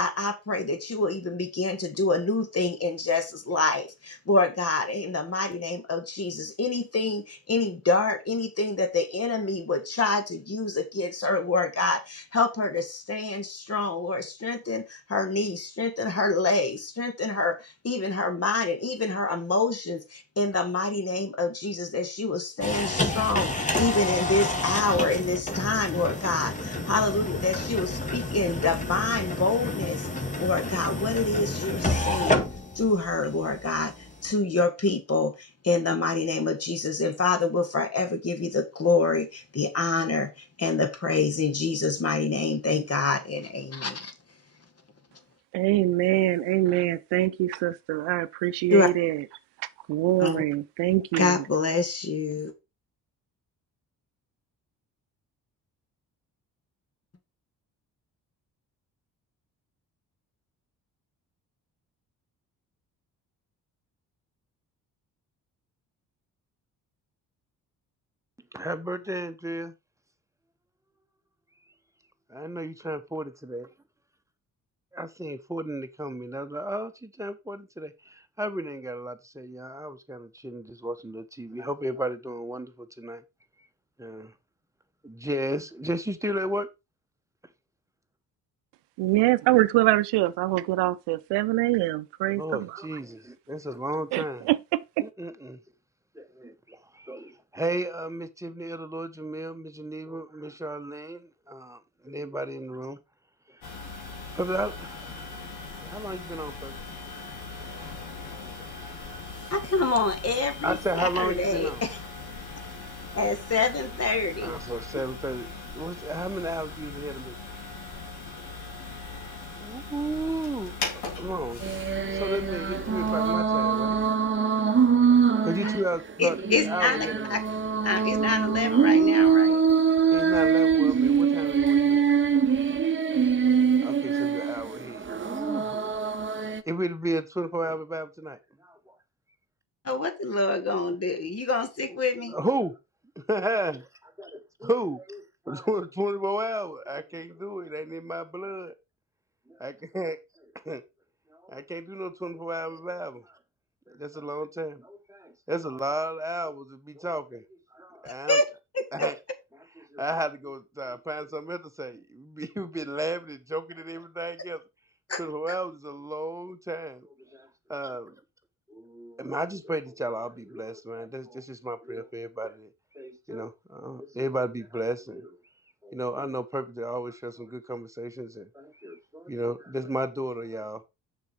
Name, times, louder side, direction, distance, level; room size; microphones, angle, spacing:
voice 1, 0.0-32.4 32.7-33.9 34.2-44.1 48.7-48.9 50.2-50.4 51.2-52.5 109.5-112.0 113.1-114.5 126.2-127.4 127.8-129.6 139.8-142.3 158.0-158.4 158.7-159.1 165.1-165.2, left 3 dB, 35° left, 1.9 m, -26 dB
sound 1, 22.6-34.3, left 2 dB, 15° left, 2.0 m, -30 dB
voice 2, 45.5-49.2 49.9-51.4 89.0-92.8 94.1-95.1, right 17 dB, 70° right, 0.7 m, -24 dB
voice 3, 68.5-69.7 72.3-73.7 75.0-83.2 84.0-84.3 85.0-86.7 92.3-94.5 95.0-95.6 96.1-103.0 103.5-103.6 104.3-105.4 105.8-106.7 108.3-108.5 109.7-109.8 110.6-111.8 114.4-117.3 119.6-124.5 125.3-127.4 130.1-132.0 133.8-135.9 136.5-138.9 141.9-142.0 142.3-142.8 143.2-148.7 149.5-150.8 151.3-153.4 153.9-158.4 158.9-159.2 159.5-164.6 165.1-168.1 168.7-175.4 175.8-180.8, right 1 dB, 5° right, 1.3 m, -33 dB
sound 2, 103.6-123.3, left 3 dB, 65° left, 3.3 m, -39 dB
sound 3, 121.6-136.6, right 7 dB, 25° right, 1.0 m, -23 dB
6.7 x 6.2 x 4.8 m
hypercardioid pair, 50°, 43 cm